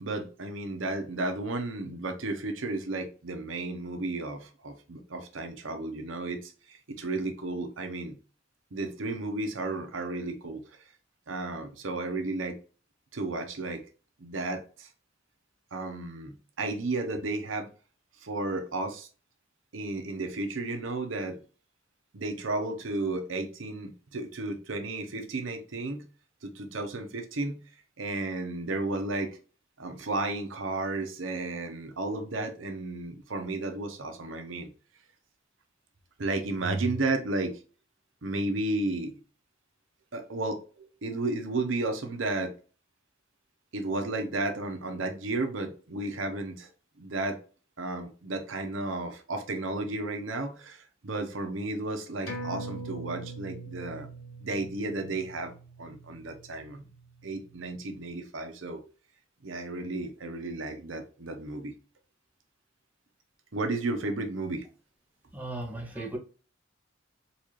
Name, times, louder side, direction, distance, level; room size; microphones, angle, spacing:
voice 1, 0.0-8.2 8.7-10.6 11.3-12.6 13.1-13.8 14.2-14.9 15.7-17.7 18.2-19.1 19.7-21.4 22.1-26.0 26.4-27.6 28.0-29.4 29.8-34.7 36.2-37.6 38.2-39.1 40.1-42.5 43.7-46.7 47.0-47.4 47.8-54.1 54.4-55.5 55.8-56.8 57.2-58.8 59.4-61.7 63.5-64.7 66.0-66.1, right 2 dB, 75° right, 0.7 m, -33 dB
sound 1, 52.3-57.2 57.6-57.7, right 2 dB, 70° left, 1.3 m, -42 dB
voice 2, 65.3-66.2, right 2 dB, 10° right, 0.7 m, -36 dB
4.0 x 2.4 x 3.0 m
head